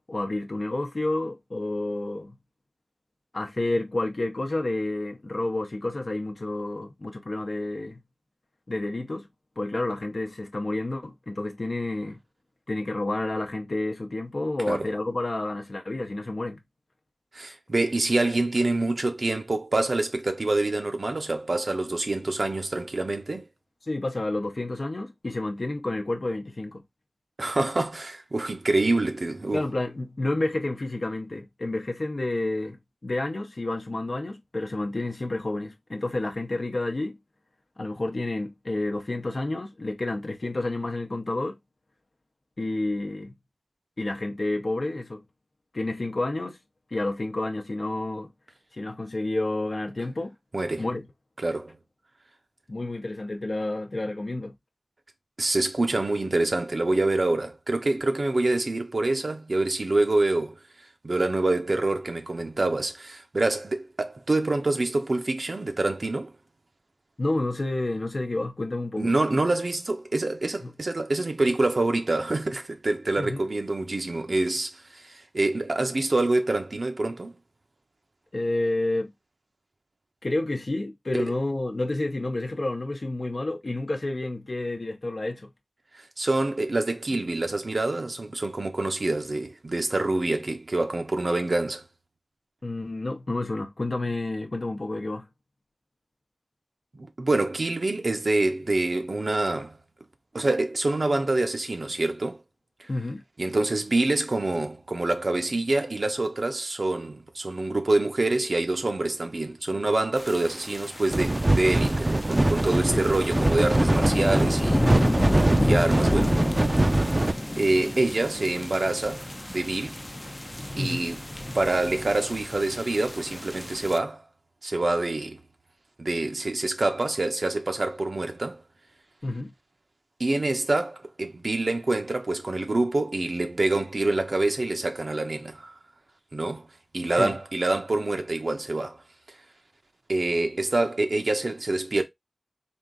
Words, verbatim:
o abrir tu negocio, o hacer cualquier cosa de robos y cosas. Hay mucho, muchos problemas de, de delitos. Pues claro, la gente se está muriendo, entonces tiene, tiene que robar a la gente su tiempo o hacer Claro. algo para ganarse la vida, si no se mueren. Ve, y si alguien tiene mucho tiempo, ¿pasa la expectativa de vida normal? O sea, ¿pasa los doscientos años tranquilamente? Sí, pasa los doscientos años y se mantienen con el cuerpo de veinticinco. Uf, increíble. te- Claro, en uf. plan, no envejecen físicamente, envejecen de, de años y van sumando años, pero se mantienen siempre jóvenes. Entonces la gente rica de allí, a lo mejor tienen eh, doscientos años, le quedan trescientos años más en el contador y, y la gente pobre, eso, tiene cinco años y a los cinco años si no, si no has conseguido ganar tiempo, Muere, muere. claro. Muy, muy interesante, te la, te la recomiendo. Se escucha muy interesante, la voy a ver ahora. Creo que, creo que me voy a decidir por esa y a ver si luego veo, veo la nueva de terror que me comentabas. Verás, de- ah, ¿tú de pronto has visto Pulp Fiction de Tarantino? No, no sé, no sé de qué va, cuéntame un poco. ¿No, no la has visto? Esa, esa, No. esa es la- esa es mi película favorita. Te, te la Ujú. recomiendo muchísimo. Es, eh, ¿has visto algo de Tarantino de pronto? Eh, Creo que sí, pero Eh, no, no te sé decir nombres. Es que para los nombres soy muy malo y nunca sé bien qué director la ha hecho. Son eh, las de Kill Bill, ¿las has mirado? Son, son como conocidas de, de esta rubia que, que va como por una venganza. Mm, no, no me suena. Cuéntame, cuéntame un poco de qué va. Bueno, Kill Bill es de, de una... O sea, eh, son una banda de asesinos, ¿cierto? Ujú. Y entonces Bill es como, como la cabecilla y las otras son, son un grupo de mujeres y hay dos hombres también. Son una banda, pero de asesinos pues de, de élite, ¿no? Con, con todo este rollo como de artes marciales y, y armas. Bueno, Eh, ella se embaraza de Bill Ujú. y para alejar a su hija de esa vida, pues simplemente se va, se va de, de se, se escapa, se, se hace pasar por muerta. Ujú. Y en esta, eh, Bill la encuentra pues con el grupo y le pega un tiro en la cabeza y le sacan a la nena, ¿no? Y la dan, Sí. y la dan por muerta, igual se va. Eh, esta, e- ella se, se despierta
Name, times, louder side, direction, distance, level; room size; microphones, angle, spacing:
voice 1, 0.1-2.4 3.3-8.0 8.7-9.3 9.6-12.2 12.7-16.6 23.8-26.8 29.5-32.8 33.0-37.2 37.8-41.6 42.6-43.3 44.0-45.2 45.7-46.6 46.9-48.3 48.7-50.3 50.8-51.1 52.7-54.5 67.2-69.1 70.6-70.7 73.2-73.4 78.3-79.1 80.2-85.5 92.6-95.3 102.9-103.2 112.9-113.1 120.8-121.1 129.2-129.5 137.2-137.4, left 2 dB, 75° left, 0.7 m, -30 dB
voice 2, 17.3-23.5 27.4-29.6 50.5-50.8 51.4-51.8 55.4-60.6 61.0-66.3 69.0-77.3 81.2-81.3 85.9-91.8 96.9-99.8 100.3-102.4 103.4-114.9 115.6-116.4 117.6-119.9 120.8-121.2 121.5-124.2 124.6-125.4 126.0-128.6 130.2-135.7 136.3-136.7 136.9-139.0 140.1-142.0, right 2 dB, 75° right, 0.8 m, -26 dB
sound 1, 110.2-124.0, left 1 dB, 25° left, 0.4 m, -30 dB
sound 2, 111.1-117.3, right 1 dB, 40° right, 0.4 m, -23 dB
3.6 x 2.6 x 3.7 m
wide cardioid pair, 55°, 0 cm